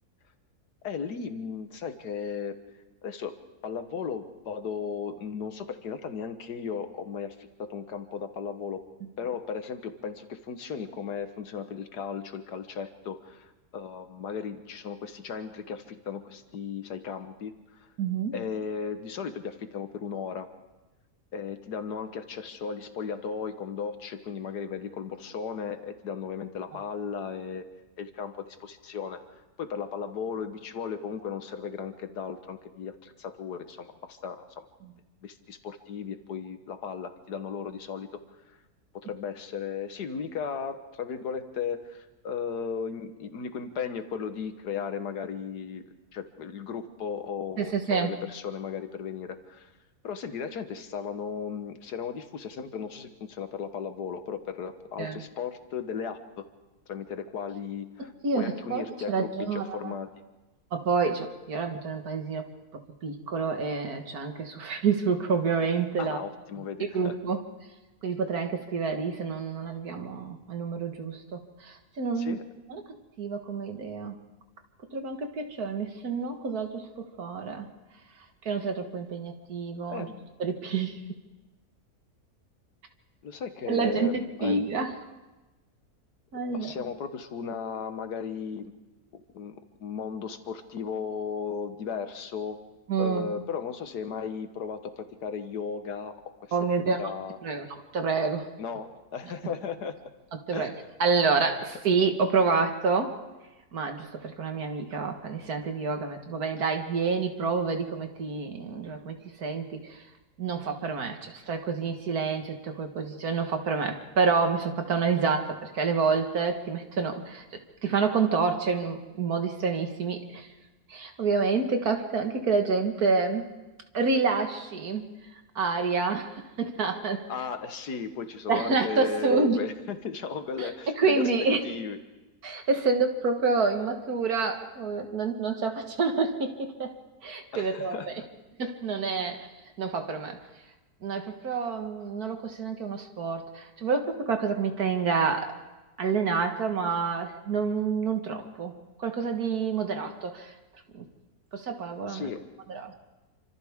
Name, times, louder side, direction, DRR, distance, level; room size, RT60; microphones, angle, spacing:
voice 1, 0.8-2.6 3.0-3.3 3.6-8.8 9.2-17.9 18.3-20.5 21.3-27.6 28.0-29.2 29.6-34.7 35.2-38.1 38.5-38.6 38.9-45.8 46.1-49.7 50.0-56.5 56.9-60.1 66.0-67.2 72.2-72.4 79.9-80.3 83.2-84.6 86.3-88.7 89.1-92.6 93.0-96.3 96.8-97.4 98.6-100.0 100.5-100.8 127.3-132.0 137.5-138.2 152.1-152.4, left 6 dB, 85° left, 8 dB, 1.8 m, -36 dB
voice 2, 18.0-18.3 34.8-34.9 47.6-48.1 55.0-55.2 58.2-59.9 60.7-62.5 62.7-66.2 66.8-67.4 68.0-72.4 72.7-72.8 73.2-74.2 74.9-77.7 78.5-80.1 80.4-81.0 83.7-84.9 86.3-86.7 92.9-93.3 96.5-97.0 97.4-97.7 97.9-98.5 100.5-100.7 101.0-103.1 103.7-110.0 110.4-120.5 120.9-123.5 123.9-125.1 125.6-127.3 128.5-129.6 130.6-130.7 131.0-131.6 132.4-136.9 137.2-138.0 138.6-139.5 139.8-140.4 141.0-145.5 146.0-150.5 150.9-151.0 151.5-152.3 152.7-152.9, right 4 dB, 70° right, 5 dB, 2.1 m, -28 dB
28.5 x 25.5 x 3.6 m, 1.1 s
omnidirectional pair, 1.7 m